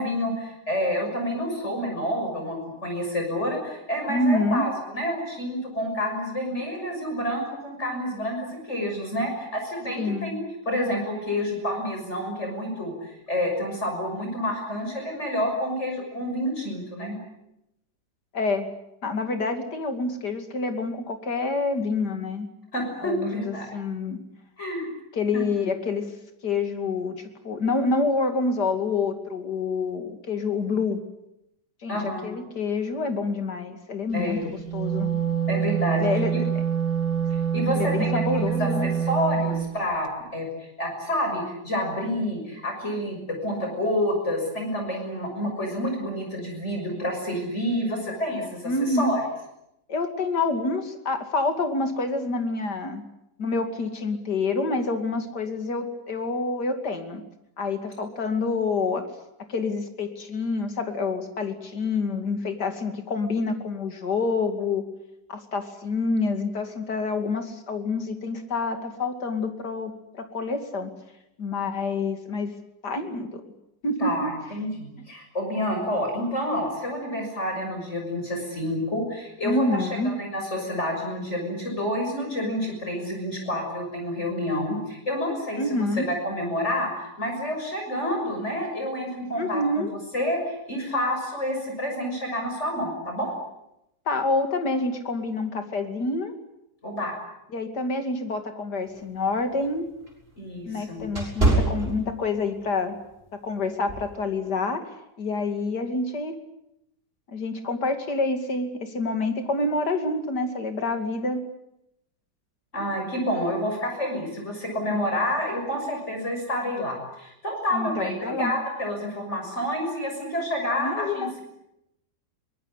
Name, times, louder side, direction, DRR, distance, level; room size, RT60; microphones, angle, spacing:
voice 1, 0.0-17.2 22.7-23.7 24.6-24.9 25.3-25.4 31.9-32.3 34.1-34.5 35.5-36.4 37.5-49.2 74.0-90.4 90.7-93.3 96.8-97.1 100.4-101.0 112.7-121.4, equal, 40° left, 2 dB, 6.9 m, -29 dB
voice 2, 4.1-4.7 10.0-10.3 18.3-18.7 19.0-22.5 23.0-24.2 25.2-26.1 26.4-27.1 27.4-31.0 31.8-32.0 32.2-35.1 36.0-36.5 37.7-38.9 48.6-49.1 49.9-53.0 53.4-57.2 57.6-59.0 59.5-64.8 65.3-70.9 71.4-72.5 72.8-73.4 73.8-74.3 79.4-80.1 85.6-86.1 89.4-89.9 94.1-96.3 97.5-99.9 100.6-103.0 103.4-104.8 105.2-106.3 107.3-111.4 117.7-118.5 120.8-121.3, left 3 dB, 75° left, 7 dB, 3.1 m, -27 dB
Wind instrument woodwind instrument, 34.6-39.7, right 8 dB, 55° right, 2.2 m, -26 dB
sound 1, 98.9-102.6 103.0-103.3 103.9-104.2, right 2 dB, 35° right, 7.0 m, -26 dB
23.5 x 19.5 x 10.0 m, 0.85 s
omnidirectional pair, 1.8 m